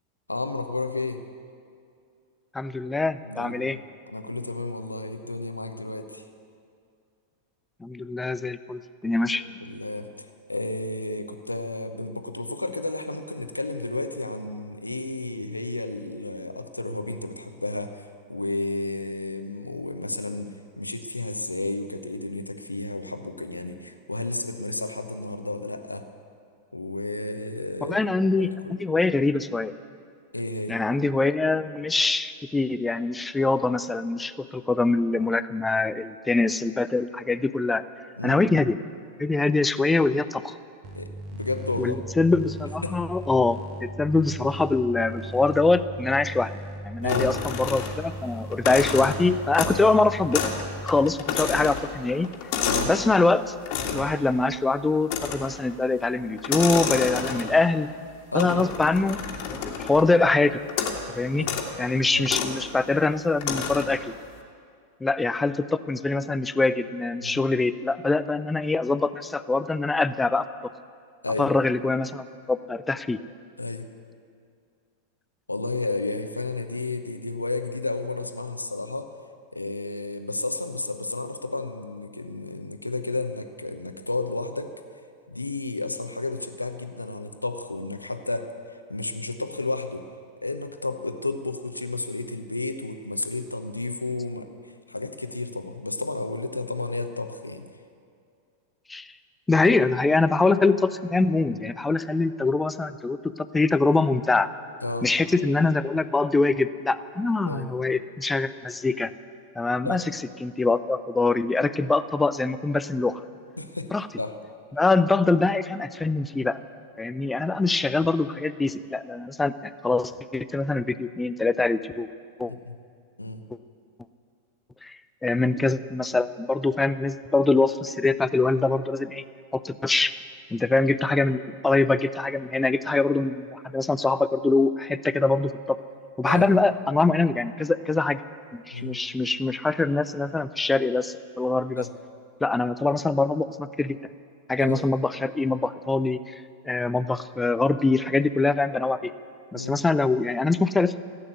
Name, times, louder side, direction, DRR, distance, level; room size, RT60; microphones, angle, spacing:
voice 1, 0.3-1.2 3.2-3.8 4.1-6.2 9.4-26.1 26.7-28.0 28.4-28.8 30.3-30.8 38.2-38.4 40.9-42.0 42.8-43.0 47.0-47.3 49.6-49.8 52.7-52.9 58.3-58.7 61.4-61.6 62.1-62.3 67.2-67.4 71.2-71.5 73.6-73.9 75.5-79.1 79.5-84.7 85.3-90.0 90.4-97.6 104.8-105.1 107.4-107.7 109.8-110.1 113.6-114.4 122.6-122.8 123.2-123.4 136.3-136.5 138.7-139.0 141.8-141.9 144.6-144.8 149.5-149.8, left 2 dB, 85° left, 8 dB, 0.9 m, -32 dB
voice 2, 2.5-3.8 7.8-9.4 27.8-29.7 30.7-37.8 38.2-38.8 39.2-40.5 41.8-46.5 46.8-50.4 50.8-52.3 52.9-53.5 53.9-57.9 58.3-59.2 59.5-60.6 61.2-61.4 61.8-64.1 65.0-70.5 71.4-73.2 98.9-99.1 99.5-104.5 105.0-109.1 109.6-113.2 113.9-114.1 114.7-116.6 117.0-122.1 122.4-122.5 124.8-125.0 125.2-129.2 129.5-130.1 130.5-135.8 136.2-138.2 138.5-141.8 142.4-144.0 144.5-149.1 149.5-151.0, left 3 dB, 10° left, 14 dB, 0.5 m, -24 dB
sound 1, 40.8-51.0, right 1 dB, 45° right, 1.8 m, -38 dB
sound 2, 47.1-48.2 48.5-49.9 50.3-50.6 50.9-53.0 53.7-54.1 55.0-55.6 56.4-57.7 58.4-60.1 60.7-61.0 61.4-61.7 62.2-62.6 63.4-64.0, left 6 dB, 45° left, 1.8 m, -29 dB
16.0 x 8.6 x 9.5 m, 2.3 s
figure-of-eight pair, 90°, 0 cm